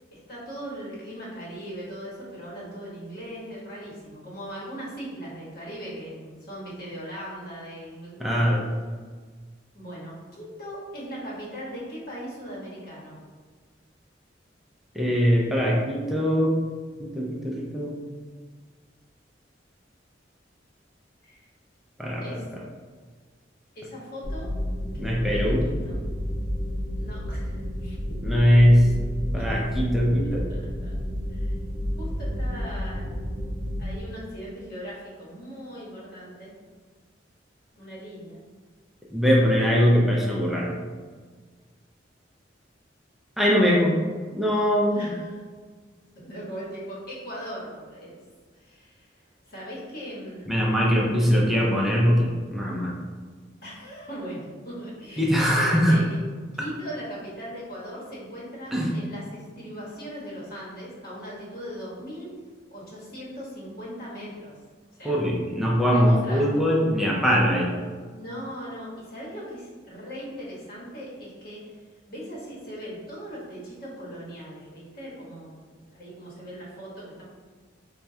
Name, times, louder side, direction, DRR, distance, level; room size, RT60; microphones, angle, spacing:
voice 1, 0.1-8.4 9.7-13.2 21.2-21.4 22.2-22.4 23.7-24.5 24.9-26.0 27.0-28.0 29.4-29.5 30.2-30.9 31.3-31.5 32.0-33.2 33.8-36.5 37.7-38.4 44.9-45.3 46.1-48.2 48.5-50.6 51.1-51.3 53.6-62.3 62.7-64.5 64.9-65.1 65.7-66.6 68.1-77.2, equal, 55° left, -7 dB, 1.1 m, -39 dB
voice 2, 8.2-8.6 14.9-16.6 17.0-17.9 22.0-22.4 25.0-25.7 28.2-28.9 29.3-30.5 39.1-40.7 43.4-43.9 44.4-45.1 50.5-53.0 55.2-56.0 58.7-58.9 65.0-67.7, equal, ahead, -4 dB, 0.5 m, -21 dB
Drone Loop, 24.2-34.0, equal, 65° right, 0.6 m, -30 dB
4.4 x 2.3 x 2.7 m, 1.5 s
head